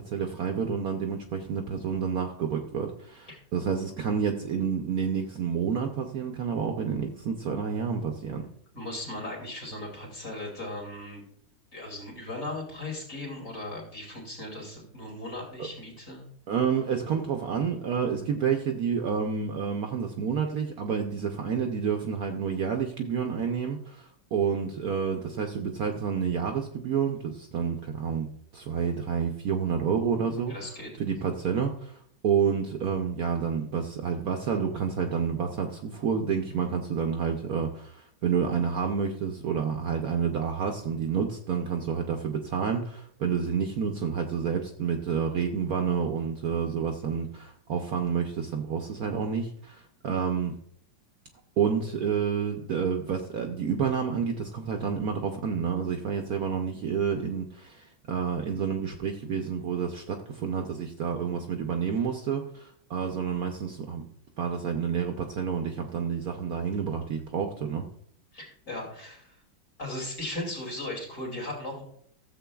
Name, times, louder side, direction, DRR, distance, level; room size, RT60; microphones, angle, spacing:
voice 1, 0.0-8.5 15.6-15.7 16.5-28.3 28.5-50.5 51.6-64.1 64.4-67.9, right 7 dB, 65° right, 4 dB, 1.0 m, -29 dB
voice 2, 8.7-11.2 11.7-16.2 30.5-30.9 68.3-69.4 69.8-71.8, left 1 dB, 40° left, -1 dB, 2.8 m, -37 dB
14.0 x 7.5 x 2.3 m, 0.64 s
omnidirectional pair, 2.2 m